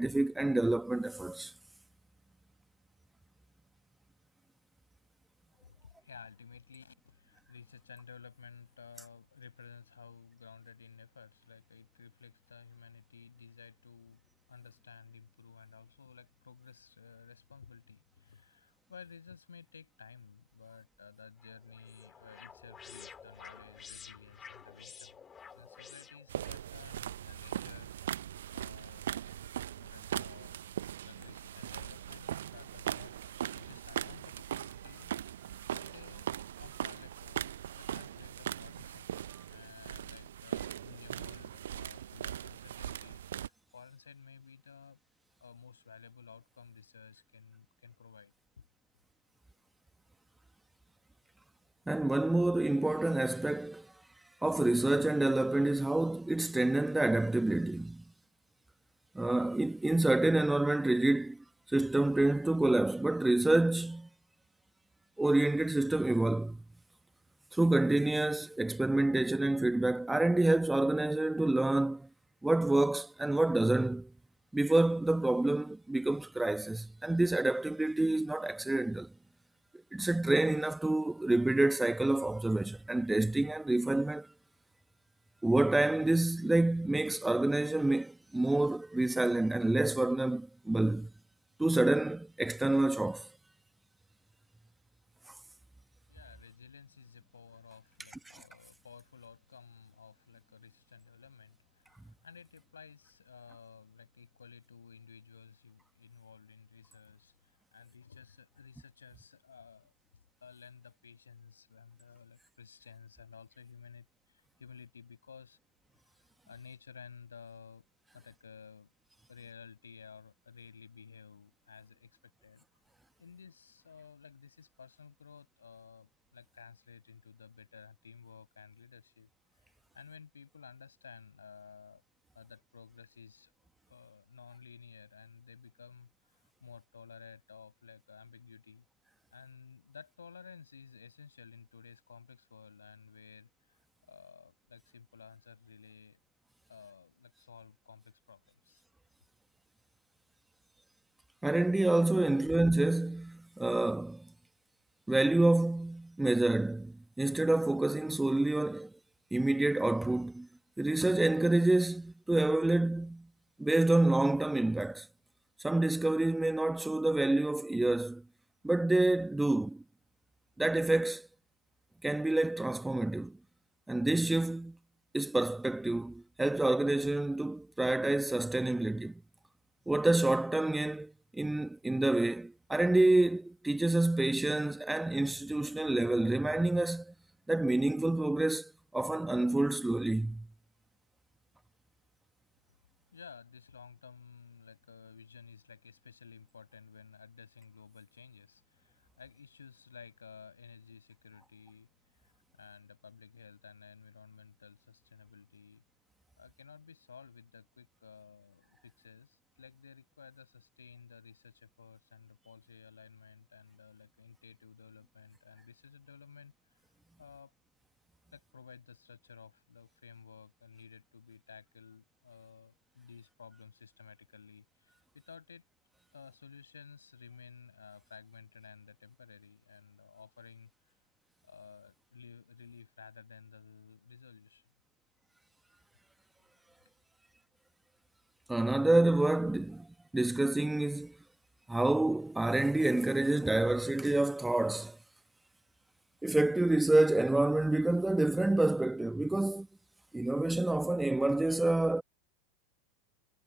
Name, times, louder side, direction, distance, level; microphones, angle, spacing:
voice 1, 0.0-1.5 51.9-53.9 54.4-58.0 59.1-64.1 65.2-66.6 67.5-72.1 72.4-74.1 74.5-79.1 79.9-84.3 85.4-91.1 91.6-93.3 151.4-154.2 155.1-158.9 159.3-160.5 160.8-163.3 163.6-165.1 165.6-168.2 168.6-169.8 170.6-171.3 172.0-173.4 173.9-174.8 175.1-179.2 179.9-187.1 187.5-190.5 238.5-239.9 240.1-241.2 241.7-245.0 246.2-249.7 250.1-252.0, right 2 dB, 5° right, 1.3 m, -28 dB
voice 2, 5.5-25.2 25.5-28.2 28.5-29.1 29.8-30.6 31.0-33.1 33.5-35.4 35.7-36.3 36.6-39.1 39.5-45.0 45.4-48.7 96.1-109.9 110.4-115.6 116.5-117.9 118.1-118.9 119.3-122.6 123.2-129.3 129.9-132.0 132.3-133.5 133.9-138.9 139.3-143.8 144.1-146.2 146.7-148.8 192.7-192.8 193.1-205.8 206.4-216.5 217.2-217.5 218.3-225.7 226.1-230.7 231.4-234.6 236.4-236.5, left 6 dB, 70° left, 7.7 m, -54 dB
sound 1, 21.4-26.6, left 7 dB, 20° left, 5.5 m, -52 dB
sound 2, 26.3-43.5, right 10 dB, 60° right, 0.8 m, -40 dB
figure-of-eight pair, 90°, 0 cm